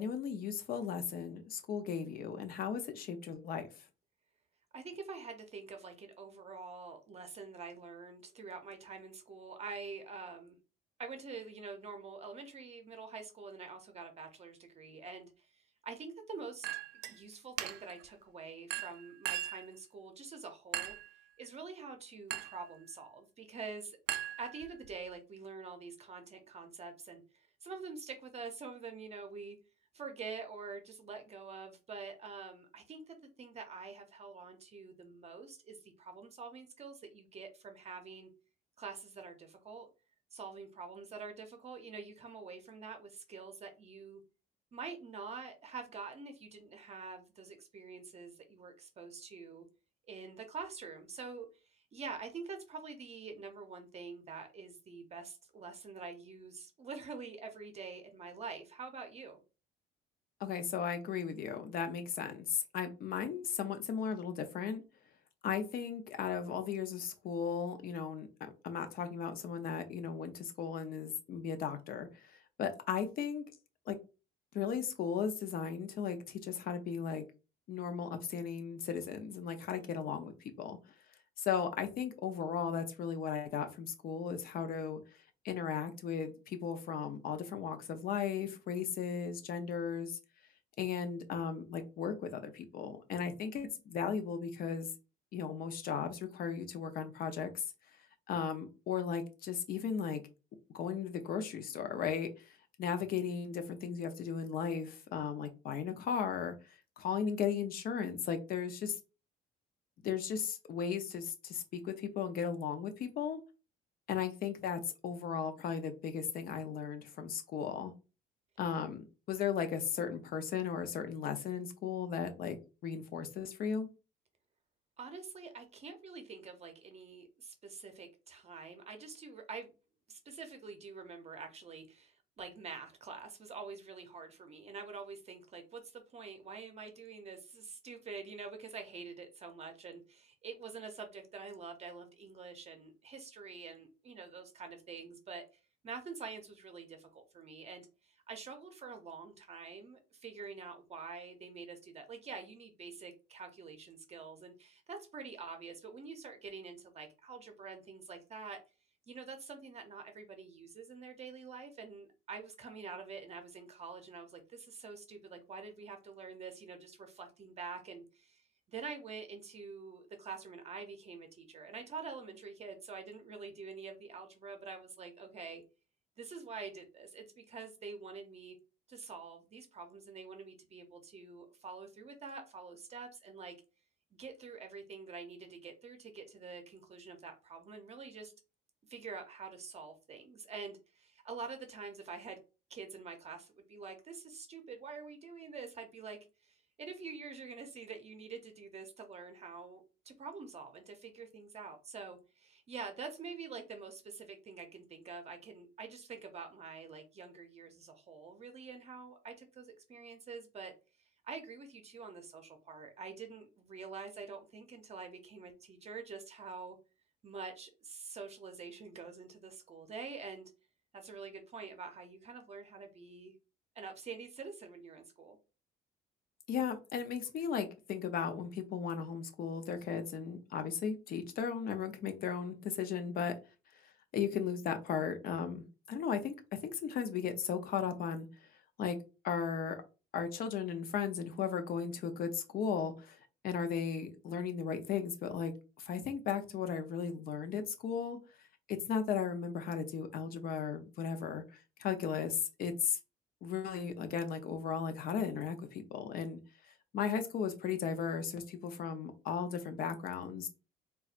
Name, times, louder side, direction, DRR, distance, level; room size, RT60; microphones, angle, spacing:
voice 1, 0.0-3.7 60.4-64.8 65.4-73.4 73.9-74.0 74.5-77.2 77.7-80.3 80.6-80.8 81.4-85.0 85.4-90.2 90.8-94.9 95.3-97.6 98.3-100.2 100.7-102.3 102.8-106.5 107.0-108.9 110.0-113.4 114.1-117.9 118.6-123.9 226.5-233.3 234.1-238.3 238.8-239.0 239.2-239.8 240.1-243.2 243.4-248.2 248.7-253.0 253.4-256.4 256.9-260.5, left 7 dB, 60° left, 7 dB, 0.6 m, -36 dB
voice 2, 4.7-10.6 11.0-16.7 17.1-20.9 21.4-24.0 24.4-29.6 29.9-38.3 38.8-39.9 40.3-44.2 44.7-49.7 50.1-59.4 125.0-129.7 130.1-158.6 159.1-175.6 176.2-178.6 178.9-183.6 184.2-188.3 188.8-192.4 192.7-210.7 211.3-216.8 217.2-220.5 220.9-223.3 223.8-225.4, right 5 dB, 40° right, 6 dB, 0.6 m, -47 dB
Chink clink, 16.6-17.2 17.6-18.0 18.7-19.7 20.7-21.1 22.3-22.6 24.1-24.9, right 13 dB, 75° right, 0.4 m, -38 dB
4.0 x 2.3 x 2.4 m, 0.31 s
cardioid pair, 105°, 17 cm